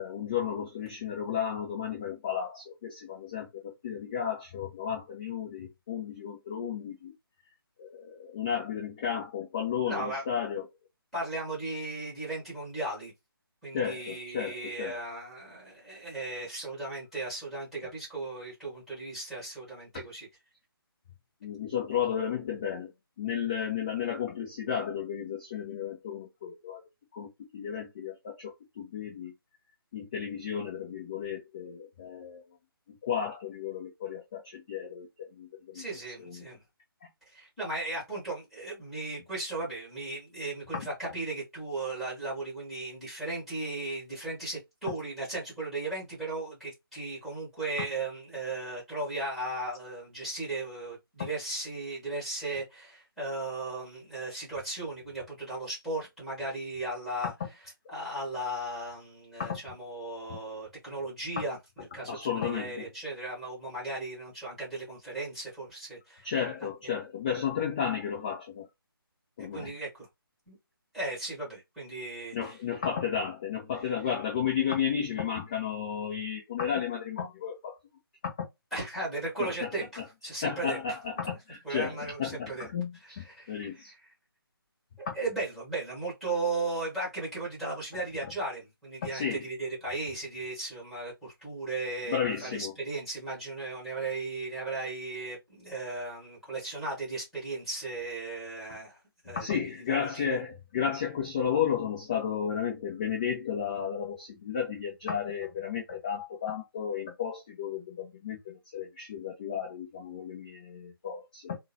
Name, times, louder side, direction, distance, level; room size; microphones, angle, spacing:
voice 1, 0.0-7.1 7.8-10.7 13.7-15.0 21.4-22.9 23.2-26.8 27.1-29.3 29.9-32.4 32.9-35.8 36.2-36.5 37.0-37.1 51.2-51.3 59.4-59.6 60.3-60.4 62.1-62.9 66.2-68.7 69.4-69.7 72.3-77.8 78.4-78.5 79.4-79.7 80.4-83.9 85.0-85.1 89.0-89.5 92.1-92.7 99.3-111.6, left 8 dB, 20° left, 0.5 m, -33 dB
voice 2, 9.8-10.2 11.1-13.1 13.6-20.3 35.7-36.6 37.3-57.3 57.9-61.6 61.9-66.3 66.6-66.7 69.5-70.1 70.5-70.6 70.9-72.4 78.7-80.8 81.6-82.7 83.3-83.9 85.0-99.0 99.2-99.6 99.9-100.2, right 2 dB, ahead, 1.6 m, -36 dB
3.7 x 2.1 x 2.7 m
figure-of-eight pair, 150°, 13 cm